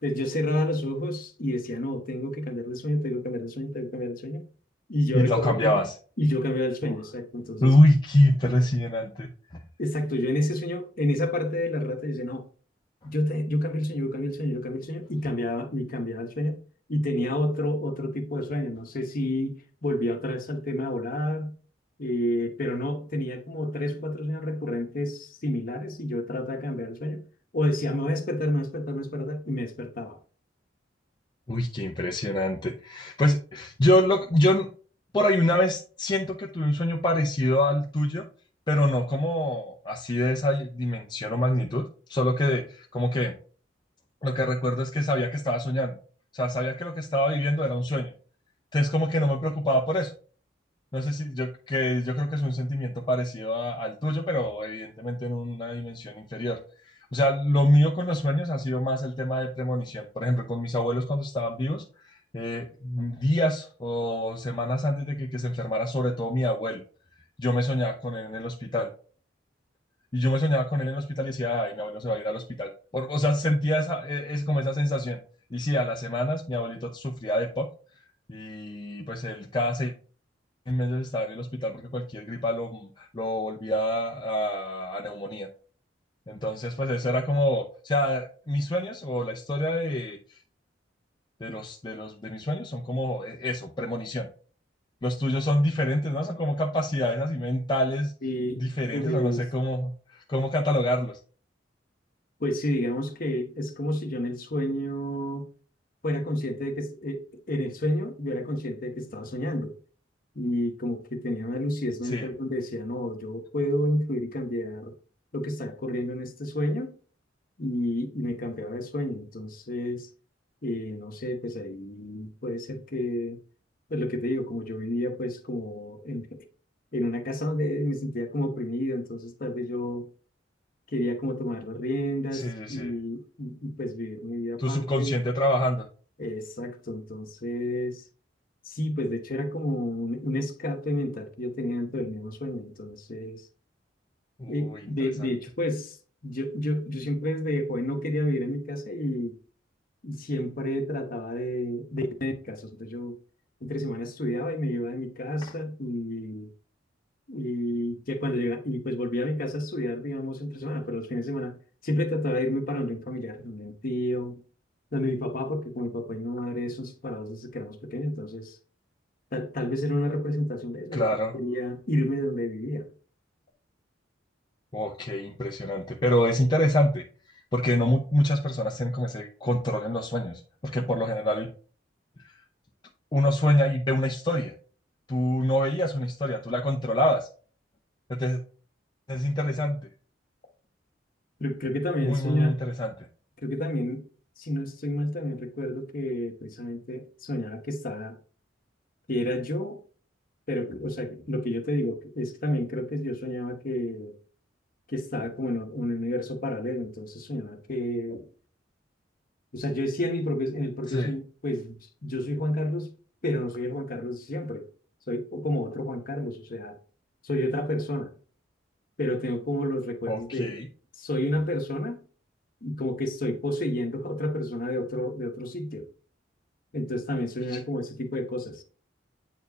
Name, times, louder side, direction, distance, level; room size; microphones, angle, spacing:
voice 1, 0.0-4.4 4.9-5.8 6.2-7.7 9.8-12.4 13.0-16.6 16.9-21.5 22.0-27.2 27.5-30.2 98.2-99.4 102.4-105.4 106.0-109.7 110.3-114.9 115.3-116.9 117.6-120.1 120.6-123.4 123.9-126.3 126.9-130.1 130.9-135.1 136.2-138.0 138.6-143.4 144.5-146.0 146.2-149.3 150.0-153.1 153.6-156.5 157.3-161.5 161.8-164.4 164.9-168.6 169.3-171.0 171.3-172.9 191.4-192.6 193.4-194.0 194.4-198.2 199.1-199.8 200.5-204.1 204.9-208.3 209.5-212.9 213.2-214.6 215.1-216.7 217.2-218.1 219.0-220.5 221.0-222.0 222.6-225.9 226.7-228.6, left 1 dB, 50° left, 1.0 m, -30 dB
voice 2, 5.1-5.8 6.8-7.0 7.6-9.3 31.5-34.7 35.1-38.2 38.7-41.8 42.1-43.3 44.2-46.0 46.3-48.1 48.7-50.1 50.9-56.6 56.9-66.8 67.4-68.9 70.1-75.2 75.5-77.7 78.3-79.9 80.7-85.5 86.3-90.2 91.4-94.3 95.0-98.1 98.6-101.2 112.0-112.3 132.3-132.9 134.6-135.9 144.4-145.3 170.9-171.3 174.7-177.0 177.5-181.5 183.1-184.5 185.1-187.3 188.1-188.4 189.1-189.8 192.0-192.9 210.9-211.1 220.1-220.7 227.5-227.6, left 1 dB, 25° left, 0.6 m, -26 dB
8.1 x 4.4 x 2.8 m
head